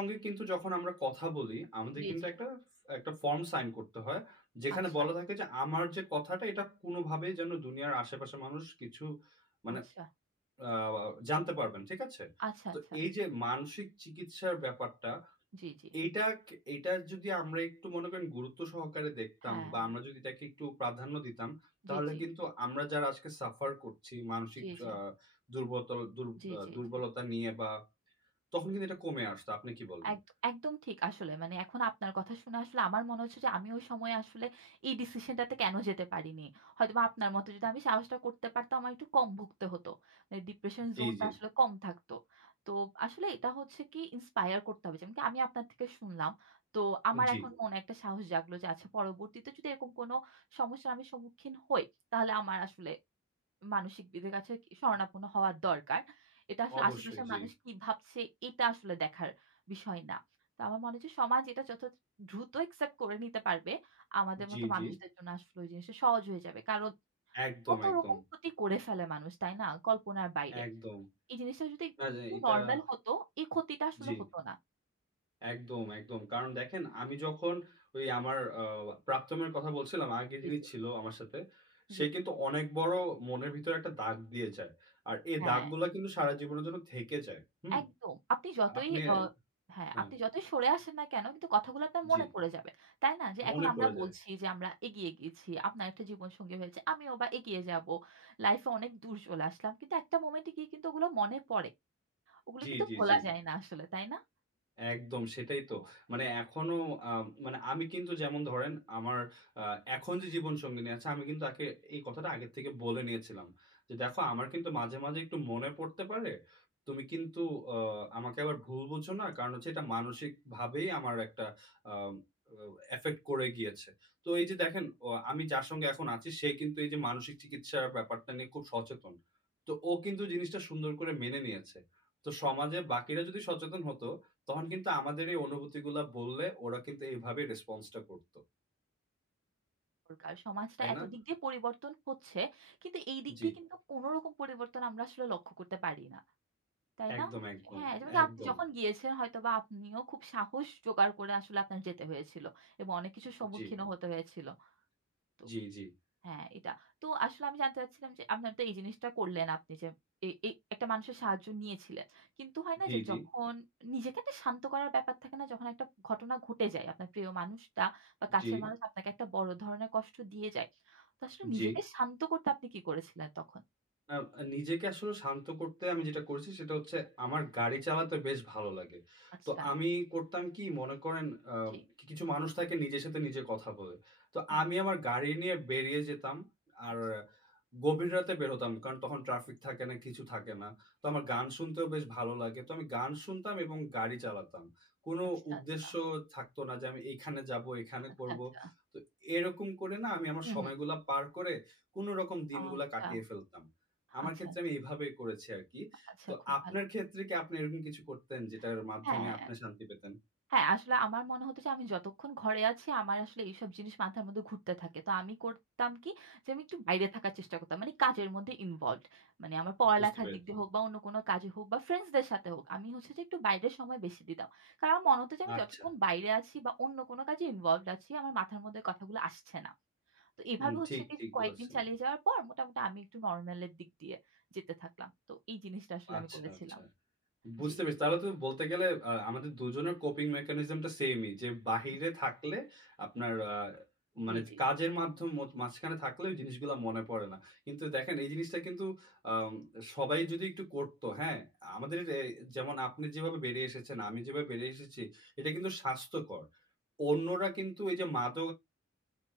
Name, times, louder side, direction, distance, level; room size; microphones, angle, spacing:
voice 1, 0.0-2.6 2.9-9.2 9.6-9.8 10.6-12.3 12.9-15.3 15.9-21.5 21.9-25.1 25.5-27.8 28.5-30.1 41.0-41.3 47.1-47.4 56.7-57.5 64.5-64.9 67.3-68.2 70.5-71.1 72.0-72.8 74.0-74.2 75.4-81.5 81.9-84.7 85.1-87.8 88.9-89.2 89.9-90.1 92.1-92.3 93.4-94.1 102.6-103.2 104.8-113.5 113.9-116.6 116.9-122.2 122.5-123.9 124.2-129.2 129.7-131.7 132.2-134.2 134.5-138.2 140.8-141.1 143.4-143.5 147.1-148.5 153.5-153.7 155.4-155.9 162.9-163.2 168.4-168.6 171.4-171.8 174.1-186.4 186.7-187.3 187.7-190.7 191.0-194.7 195.1-198.5 198.9-201.6 201.9-203.7 204.1-209.8 210.0-210.2 220.2-220.4 225.5-225.6 230.6-231.5 236.1-236.9 237.4-243.8 244.2-256.5 257.0-258.5, right 1 dB, 25° right, 2.3 m, -37 dB
voice 2, 4.7-5.1 9.7-10.1 12.4-12.8 15.6-15.8 19.5-19.8 21.8-22.0 24.6-25.0 26.4-26.8 30.0-49.3 49.6-51.8 52.1-53.0 53.6-56.0 56.6-59.3 59.7-60.2 60.6-61.9 62.3-63.8 64.1-66.9 67.8-70.6 71.3-71.9 72.3-74.6 81.9-82.0 85.4-85.7 87.7-88.2 88.4-89.3 89.7-101.7 102.5-104.2 105.7-105.8 140.2-145.4 145.7-146.2 147.0-154.5 156.2-159.9 160.2-160.5 160.8-165.7 166.0-168.8 169.0-170.7 170.9-172.5 172.8-173.6 179.6-179.7 195.5-195.9 198.3-198.7 200.4-200.7 202.5-203.2 204.2-204.5 206.2-206.3 209.0-209.5 210.5-229.7 230.4-230.9 231.3-233.7 234.0-234.2 235.0-236.8 244.3-244.4, right 5 dB, 85° right, 0.6 m, -35 dB
4.3 x 2.6 x 4.5 m
head